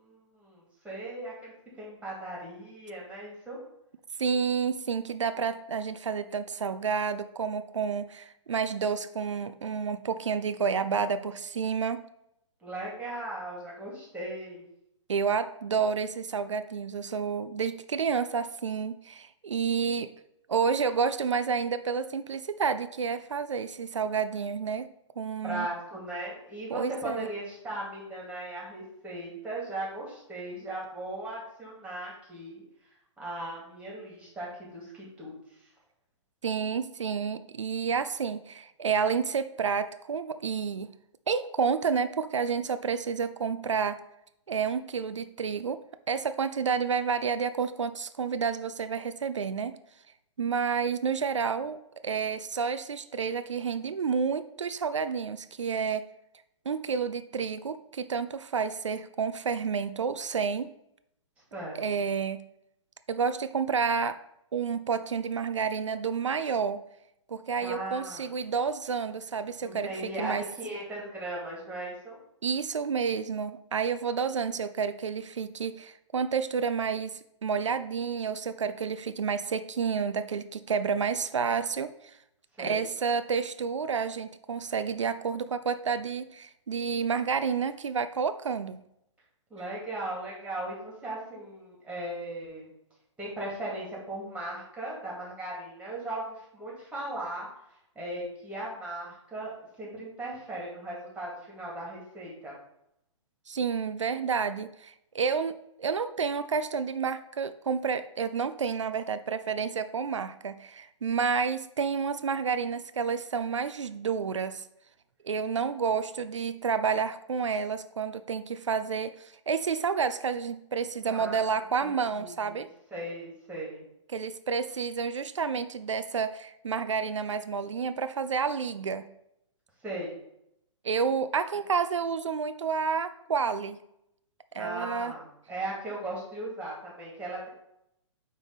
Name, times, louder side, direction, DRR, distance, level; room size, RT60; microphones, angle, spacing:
voice 1, 0.0-1.5 1.8-3.6 12.6-14.6 25.4-32.6 33.2-35.3 61.5-61.8 67.6-68.3 69.6-72.2 82.6-82.8 89.5-92.7 93.2-97.5 97.9-99.5 99.8-102.5 121.0-122.6 122.9-123.8 129.8-130.1 134.6-137.5, right 1 dB, 10° right, -4 dB, 2.7 m, -38 dB
voice 2, 4.2-12.0 15.1-20.1 20.5-24.9 25.2-25.7 26.7-27.3 36.4-40.9 41.3-44.0 44.5-45.8 46.1-49.8 50.4-51.8 52.0-56.1 56.7-60.7 61.8-62.4 63.1-64.2 64.5-66.8 67.3-69.9 70.2-70.5 72.4-82.2 82.6-88.8 103.5-114.7 115.2-122.7 124.1-129.0 130.8-133.8 134.5-135.1, right 6 dB, 70° right, 11 dB, 0.4 m, -30 dB
8.8 x 3.5 x 5.0 m, 0.79 s
figure-of-eight pair, 115°, 16 cm